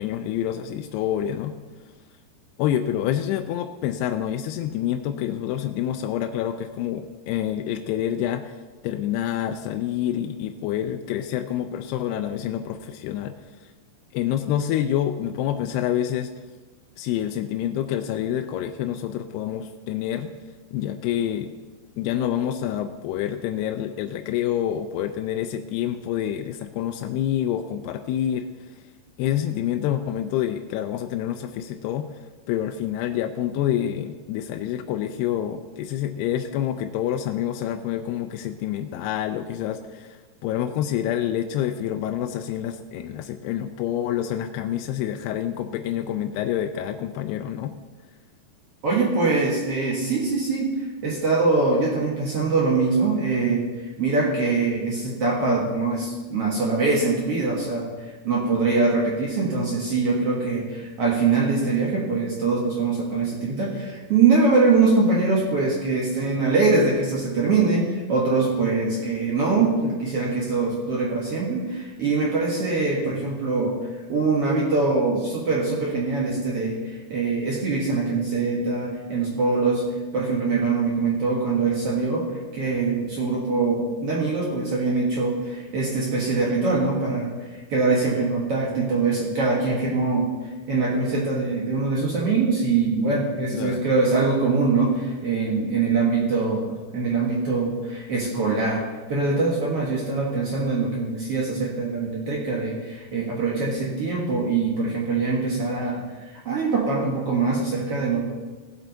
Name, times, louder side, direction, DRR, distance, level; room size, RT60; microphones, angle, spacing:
voice 1, 0.0-1.5 2.6-8.6 8.8-13.3 13.6-13.7 14.1-16.3 17.0-20.3 20.7-21.5 22.0-28.5 29.2-32.1 32.5-47.7 93.5-93.9, left 11 dB, 80° left, 6 dB, 2.4 m, -27 dB
voice 2, 48.8-53.6 54.0-73.7 74.1-79.8 80.1-82.2 82.5-90.3 90.7-98.8 99.1-108.3, right 3 dB, 65° right, -3 dB, 1.4 m, -23 dB
18.0 x 7.9 x 4.0 m, 1.3 s
omnidirectional pair, 5.1 m